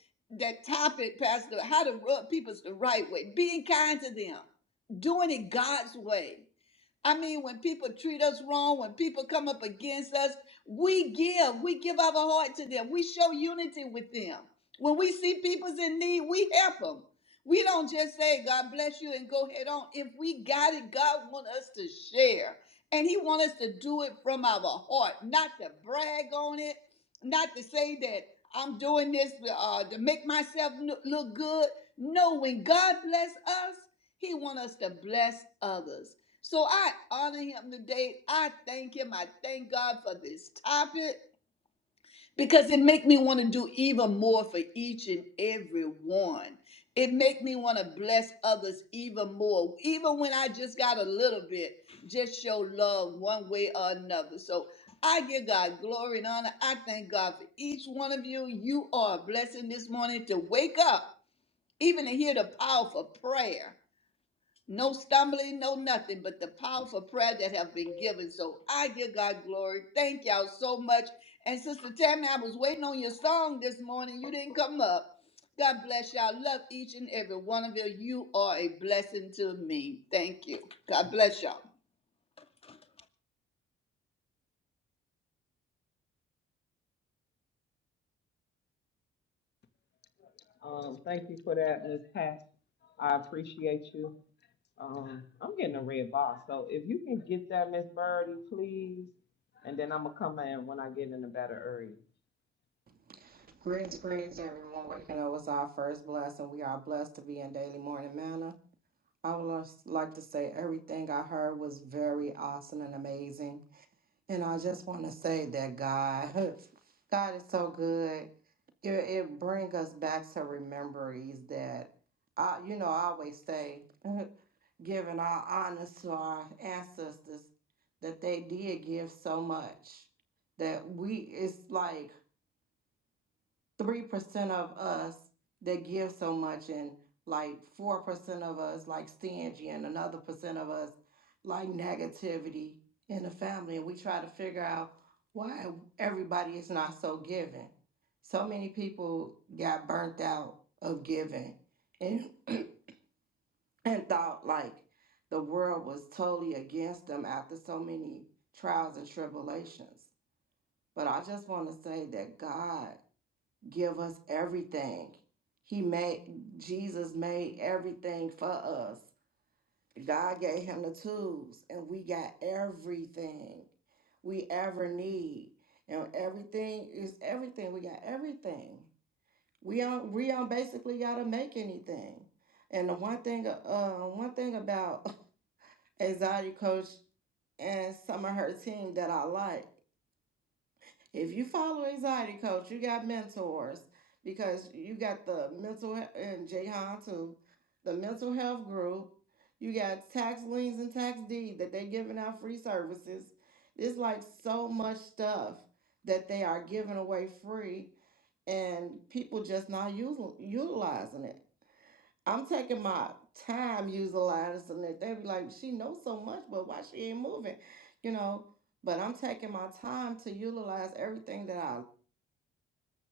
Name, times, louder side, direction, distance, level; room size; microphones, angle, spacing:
voice 1, 0.3-4.4 4.9-6.4 7.0-14.4 14.8-17.0 17.5-22.5 22.9-26.7 27.2-28.2 28.5-31.7 32.0-33.7 34.2-36.1 36.4-41.1 42.1-54.6 55.0-61.0 61.8-63.7 64.7-71.1 71.5-75.0 75.6-80.6 80.9-81.6 82.7-82.8, left 4 dB, 30° left, 2.4 m, -30 dB
voice 2, 90.6-92.4 93.0-94.1 94.8-99.1 99.6-102.0, left 7 dB, 60° left, 2.4 m, -35 dB
voice 3, 103.1-108.6 109.2-113.8 114.3-116.7 117.1-118.3 118.8-121.9 122.4-124.3 124.8-127.4 128.0-130.0 130.6-132.2 133.8-135.1 135.6-136.9 137.3-140.9 141.4-142.7 143.1-144.9 145.3-147.7 148.3-150.5 150.8-151.5 152.0-152.7 153.8-154.7 155.3-158.2 158.5-159.9 161.0-163.0 163.6-165.1 165.7-169.0 170.0-173.6 174.2-175.5 175.9-178.9 179.6-182.2 182.7-185.1 185.6-185.7 186.0-187.0 187.6-189.7 190.8-193.8 194.2-197.3 197.8-199.1 199.6-203.2 203.8-205.6 206.0-207.9 208.5-211.3 211.8-212.0 212.3-218.4 218.8-221.8, right 5 dB, 50° right, 2.6 m, -36 dB
25.0 x 13.5 x 3.8 m
cardioid pair, 90°, 20 cm